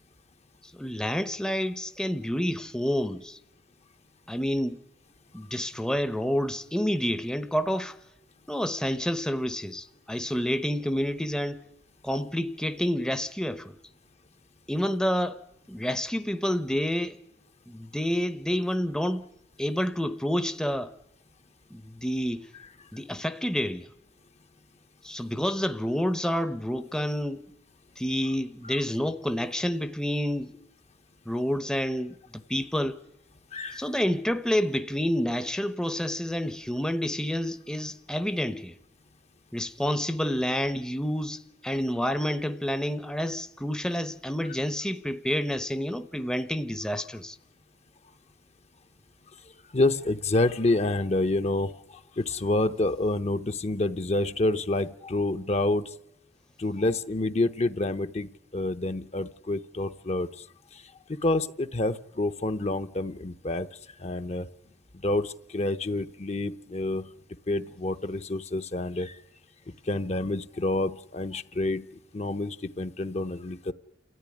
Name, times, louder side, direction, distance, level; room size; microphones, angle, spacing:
voice 1, 0.7-3.4 4.3-4.8 5.3-7.9 8.5-11.6 12.0-13.7 14.7-15.4 15.7-17.2 17.7-19.3 19.6-20.9 21.7-22.5 22.9-23.9 25.0-27.4 28.0-30.6 31.3-33.0 33.7-38.7 39.5-47.4, equal, 5° left, 0.8 m, -29 dB
voice 2, 33.5-33.8 49.7-51.8 52.2-55.9 56.6-60.3 60.7-60.8 61.1-63.7 64.0-64.5 65.0-67.1 67.5-69.2 69.9-71.9 72.1-73.7, left 2 dB, 35° left, 0.8 m, -28 dB
28.5 x 14.0 x 9.9 m
head